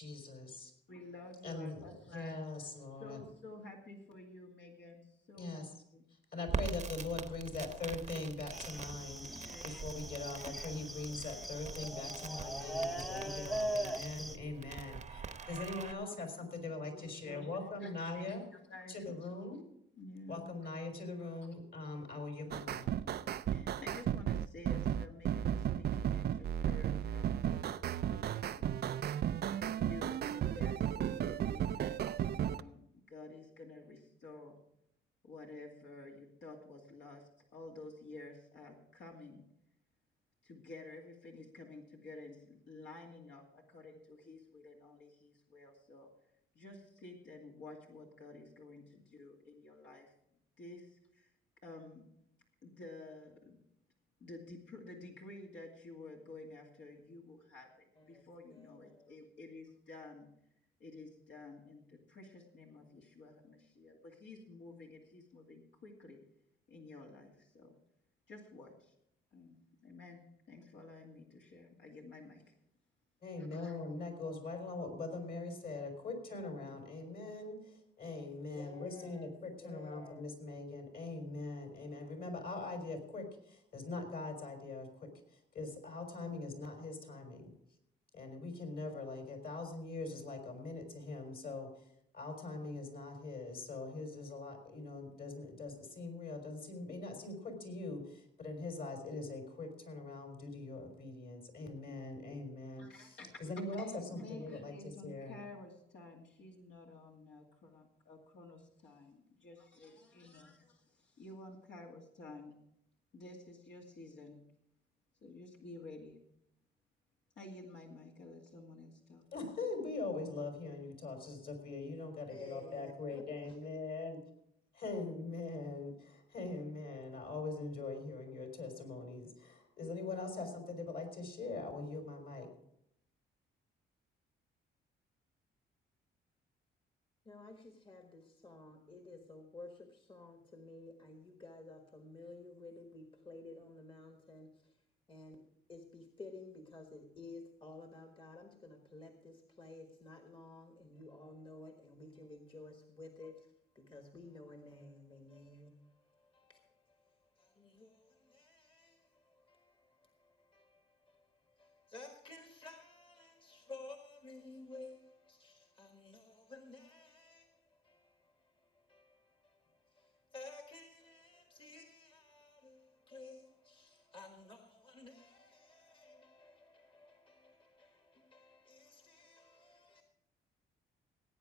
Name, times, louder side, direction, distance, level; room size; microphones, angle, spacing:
voice 1, 0.0-0.7 1.4-3.2 5.4-5.7 6.3-18.4 18.9-19.6 20.3-22.9 73.2-85.1 85.5-87.5 88.1-91.7 92.1-104.7 105.0-105.4 119.3-124.2 124.7-132.5, left 3 dB, 50° left, 3.9 m, -42 dB
voice 2, 0.9-2.7 3.0-5.7 5.9-6.0 9.4-9.9 16.9-19.0 19.9-20.5 23.5-28.7 29.5-34.6 35.2-39.4 40.4-46.1 46.5-50.1 50.6-51.3 51.6-52.0 52.6-53.6 54.2-60.3 60.8-66.2 66.7-67.8 68.3-68.9 69.3-72.4 73.5-73.7 102.8-103.3 103.8-110.6 111.0-112.6 113.1-114.4 115.2-116.2 117.4-119.3, left 2 dB, 65° left, 2.5 m, -52 dB
voice 3, 2.3-2.9 58.0-59.1 78.4-80.3 122.3-123.6 137.3-144.7 145.1-145.4 145.7-157.1 157.4-180.0, left 2 dB, 25° left, 1.6 m, -54 dB
Crackle, 6.5-15.9, right 5 dB, 35° right, 1.0 m, -44 dB
sound 1, 8.5-14.4, right 1 dB, ahead, 0.8 m, -41 dB
sound 2, 22.5-32.6, right 10 dB, 55° right, 0.5 m, -34 dB
18.0 x 8.8 x 4.8 m
cardioid pair, 90°, 20 cm